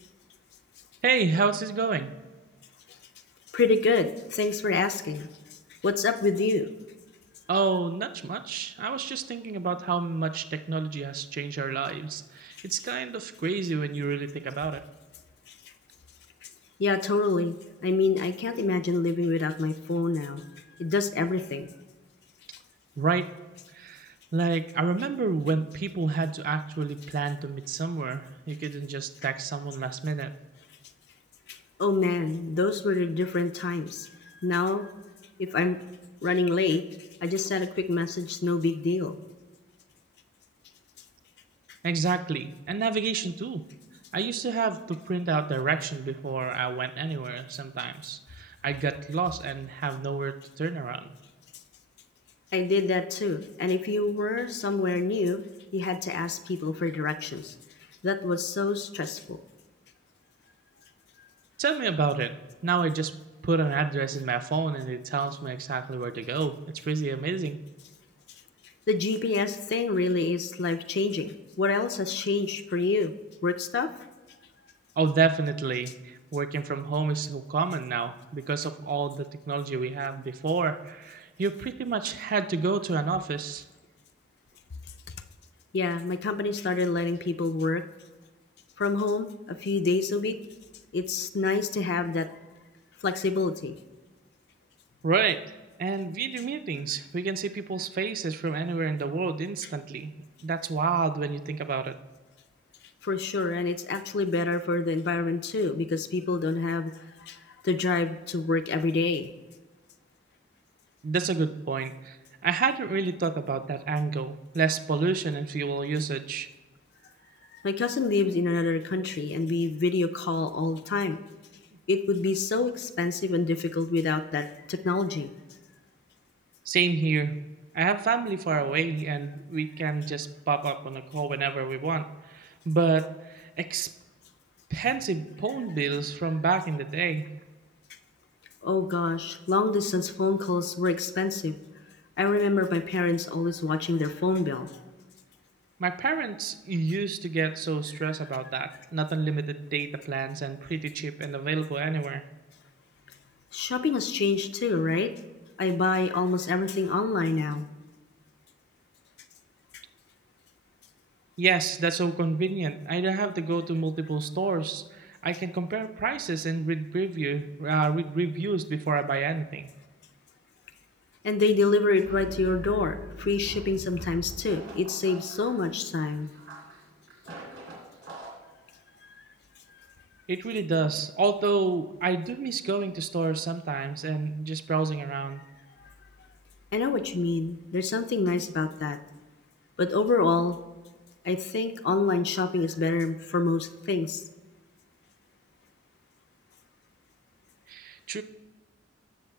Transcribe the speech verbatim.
Hey, how's it going? Pretty good. Thanks for asking. What's up with you? Oh, not much. I was just thinking about how much technology has changed our lives. It's kind of crazy when you really think about it. Yeah, totally. I mean, I can't imagine living without my phone now. It does everything. Right? Like, I remember when people had to actually plan to meet somewhere. You couldn't just text someone last minute. Oh man, those were the different times. Now, if I'm running late, I just send a quick message, no big deal. Exactly. And navigation too. I used to have to print out direction before I went anywhere sometimes. I got lost and have nowhere to turn around. I did that too. And if you were somewhere new, you had to ask people for directions. That was so stressful. Tell me about it. Now I just put an address in my phone and it tells me exactly where to go. It's pretty amazing. The G P S thing really is life changing. What else has changed for you? Work stuff? Oh, definitely. Working from home is so common now because of all the technology we have before. You pretty much had to go to an office. Yeah, my company started letting people work from home a few days a week. It's nice to have that flexibility. Right. And video meetings. We can see people's faces from anywhere in the world instantly. That's wild when you think about it. For sure, and it's actually better for the environment too because people don't have to drive to work every day. That's a good point. I hadn't really thought about that angle. Less pollution and fuel usage. My cousin lives in another country and we video call all the time. It would be so expensive and difficult without that technology. Same here. I have family far away and we can just pop up on a call whenever we want. But expensive phone bills from back in the day. Oh gosh, long distance phone calls were expensive. I remember my parents always watching their phone bill. My parents used to get so stressed about that. Not unlimited data plans and pretty cheap and available anywhere. Shopping has changed too, right? I buy almost everything online now. Yes, that's so convenient. I don't have to go to multiple stores. I can compare prices and read review, uh, read reviews before I buy anything. And they deliver it right to your door. Free shipping sometimes too. It saves so much time. It really does. Although I do miss going to stores sometimes and just browsing around. I know what you mean. There's something nice about that. But overall, I think online shopping is better for most things. True.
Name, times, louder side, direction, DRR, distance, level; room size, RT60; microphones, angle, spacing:
voice 1, 1.0-2.1 7.5-14.8 23.0-23.3 23.7-30.3 41.8-43.6 44.1-51.1 61.6-62.3 62.6-63.1 63.4-66.6 66.8-67.6 75.0-83.6 95.0-95.4 95.8-100.2 100.4-102.0 111.0-112.2 112.4-116.5 126.7-127.4 127.7-133.9 134.7-137.4 145.8-152.3 161.4-169.7 180.3-185.4 197.7-198.2, right 4 dB, 45° right, 11 dB, 0.3 m, -29 dB
voice 2, 3.5-5.3 5.8-6.7 16.8-17.5 17.8-20.4 20.8-21.7 31.5-34.1 34.4-34.9 35.5-35.8 36.2-36.8 37.2-39.2 52.5-55.4 55.7-57.5 58.0-59.4 68.9-73.1 73.4-73.9 85.7-87.8 88.8-90.3 90.9-92.3 93.0-93.7 103.0-106.9 107.2-107.4 107.6-109.3 117.6-121.2 121.9-125.3 138.6-141.6 142.2-144.7 153.5-155.1 155.6-157.7 171.2-176.3 179.7-179.8 186.7-189.0 189.8-190.6 191.2-194.2, left 3 dB, 55° left, 8 dB, 0.4 m, -27 dB
sound 1, 172.0-178.3, right 1 dB, 80° right, 2.8 m, -42 dB
17.5 x 7.1 x 2.2 m, 1.2 s
head